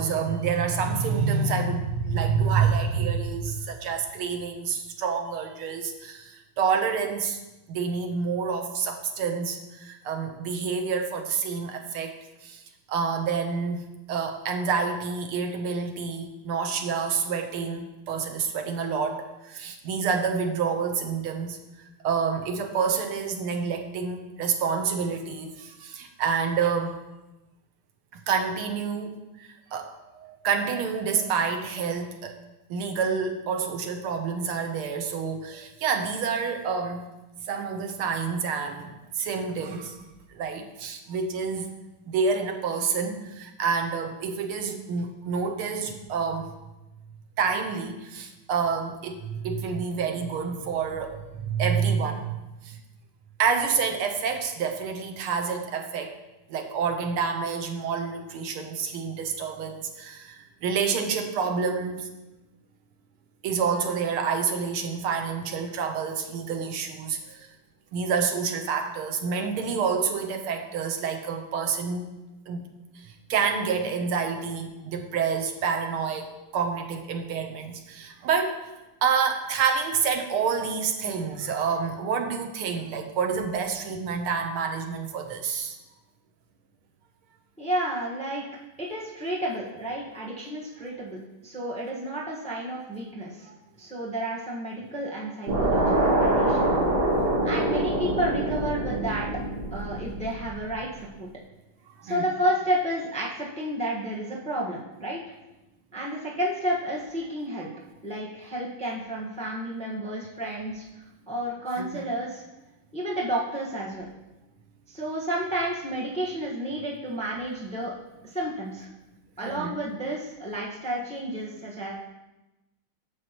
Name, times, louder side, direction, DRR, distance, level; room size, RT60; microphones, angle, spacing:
voice 1, 0.0-7.4 7.7-12.1 12.4-12.6 12.9-13.8 14.1-27.0 28.1-32.4 32.7-37.1 37.5-40.0 40.3-41.7 42.1-46.5 47.4-52.2 52.6-52.8 53.4-56.1 56.5-62.1 63.4-67.5 67.9-72.1 72.5-72.7 73.0-78.7 79.0-85.8 93.5-93.6 102.0-102.2 111.8-112.1 119.4-119.7, right 6 dB, 80° right, 4 dB, 1.7 m, -28 dB
voice 2, 87.6-88.4 88.8-93.5 93.8-96.8 97.4-99.3 99.7-101.3 102.0-105.2 105.9-107.7 108.0-110.8 111.3-112.4 112.9-114.1 114.9-117.9 118.2-118.9 119.4-121.9, right 1 dB, 5° left, -5 dB, 0.7 m, -31 dB
sound 1, 95.5-100.7, right 1 dB, 50° right, 0.7 m, -25 dB
9.4 x 7.1 x 2.9 m, 1.0 s
omnidirectional pair, 2.4 m